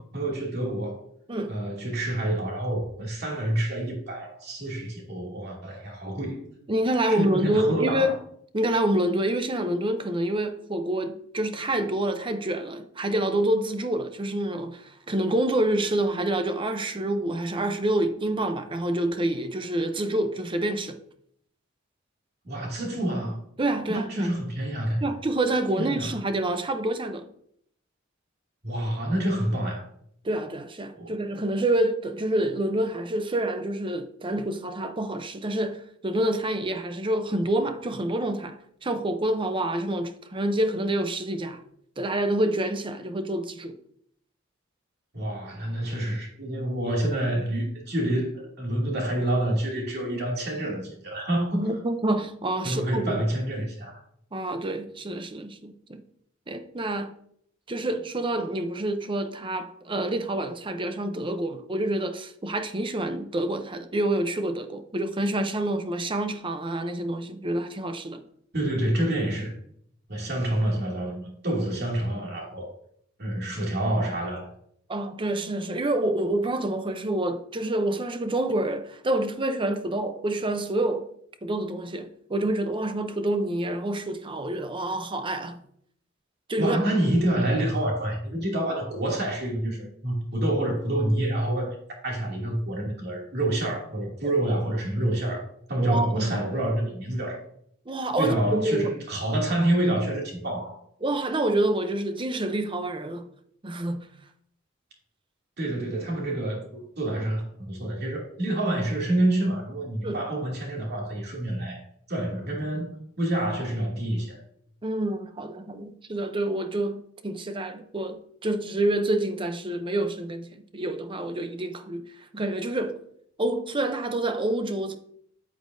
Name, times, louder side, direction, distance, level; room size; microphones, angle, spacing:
voice 1, 0.1-1.0 1.5-6.5 7.1-8.1 22.4-23.4 23.9-25.0 25.8-26.1 28.6-29.8 30.9-31.2 45.1-51.6 52.6-54.0 68.5-69.5 70.1-72.7 73.2-74.5 86.6-91.8 92.0-95.4 95.7-97.4 98.2-100.8 105.6-111.8 112.1-114.4, right 1 dB, 55° right, 2.6 m, -27 dB
voice 2, 6.7-8.2 8.5-21.0 23.6-24.3 25.0-27.3 30.2-41.6 42.0-43.8 51.5-53.2 54.3-56.0 56.5-57.1 57.7-68.2 74.9-81.1 81.4-85.6 86.5-86.8 94.2-94.3 95.8-96.4 97.9-98.9 101.0-103.2 103.6-104.1 110.0-110.2 114.8-122.0 122.3-123.0 123.4-125.0, right 1 dB, 25° right, 0.7 m, -27 dB
8.4 x 8.3 x 2.7 m
head